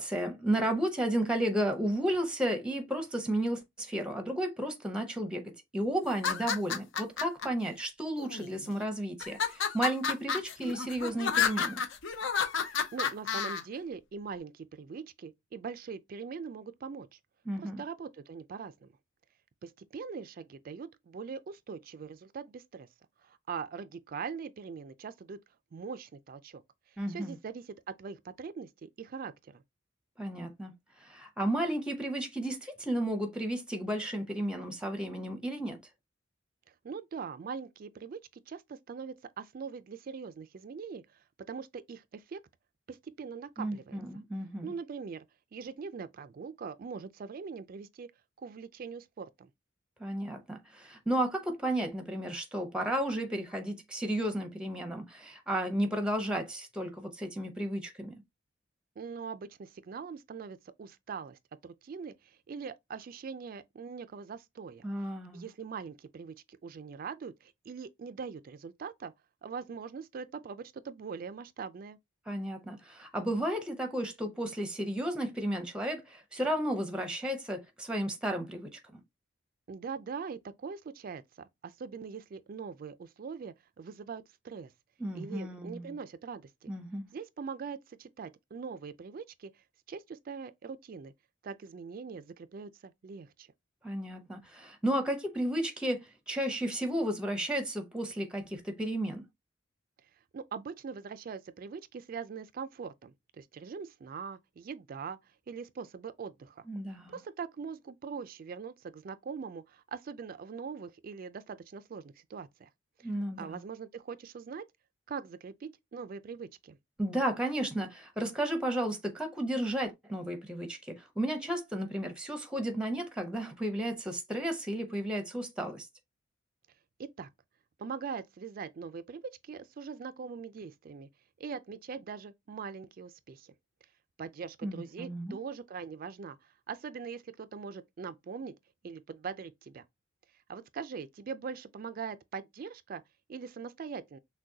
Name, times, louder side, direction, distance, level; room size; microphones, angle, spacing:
voice 1, 0.0-11.8 17.5-17.8 27.0-27.4 30.2-30.7 31.0-35.8 43.6-44.7 50.0-58.2 64.8-65.4 72.3-79.0 85.0-85.9 86.7-87.1 93.8-99.2 106.7-107.2 113.0-113.6 117.0-125.9 134.6-135.4, right 1 dB, 5° right, 0.6 m, -33 dB
sound 1, 6.1-7.5 8.2-8.7 9.2-13.6, left 7 dB, 75° left, 0.7 m, -31 dB
voice 2, 12.6-17.2 17.6-18.9 19.6-22.9 23.2-25.4 25.7-26.6 27.1-29.6 36.8-38.2 38.5-41.2 41.5-42.4 42.9-44.0 44.6-45.2 45.5-48.1 48.4-49.5 59.0-64.8 65.3-69.1 69.4-72.0 79.7-84.7 85.1-86.7 87.1-89.5 89.9-91.1 91.4-93.5 100.3-105.2 105.5-106.6 107.1-112.7 113.0-113.1 113.4-114.6 115.1-116.8 127.0-127.3 127.8-131.1 131.4-133.5 134.2-138.5 138.8-139.8 140.5-143.0 143.3-144.2, right 6 dB, 45° right, 0.3 m, -42 dB
6.1 x 2.2 x 2.7 m
head